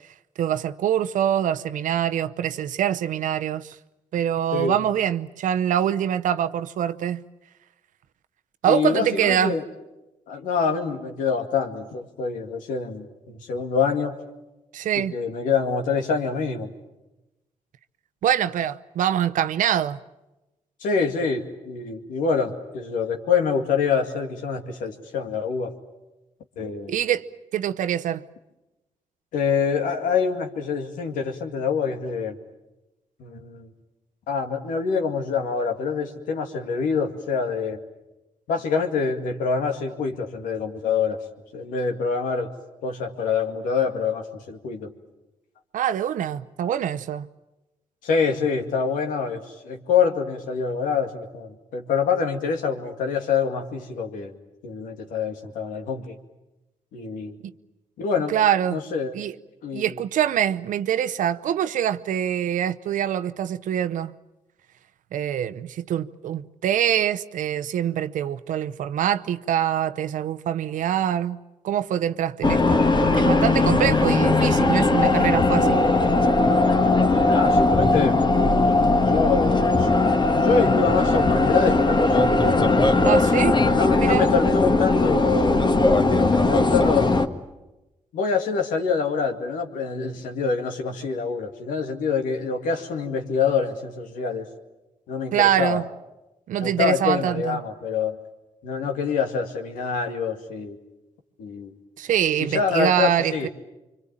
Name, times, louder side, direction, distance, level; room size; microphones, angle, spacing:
voice 1, 0.4-3.8 4.1-7.2 8.6-9.6 14.7-15.1 18.2-20.0 26.9-27.2 27.5-28.2 45.7-47.3 58.3-58.8 59.1-59.4 59.7-64.1 65.1-71.4 71.6-75.8 83.0-83.6 84.0-84.3 95.3-95.8 96.5-97.6 102.0-103.5, right 10 dB, 75° right, 0.8 m, -24 dB
voice 2, 8.7-9.6 10.3-14.2 15.0-16.7 20.8-25.7 26.6-26.9 29.3-32.4 33.2-33.7 34.3-37.8 38.5-41.2 41.5-42.5 42.8-44.9 48.0-54.4 54.6-56.2 56.9-57.3 58.0-58.3 58.7-59.1 59.6-59.9 77.3-78.2 78.7-80.0 80.3-83.0 83.7-85.6 86.1-87.1 88.1-94.5 95.1-95.8 96.6-98.2 98.6-100.8 101.4-101.7 102.4-103.5, left 5 dB, 85° left, 2.3 m, -25 dB
sound 1, 72.4-87.3, left 2 dB, 35° left, 1.9 m, -19 dB
25.5 x 24.5 x 8.9 m
supercardioid pair, 55°, 13 cm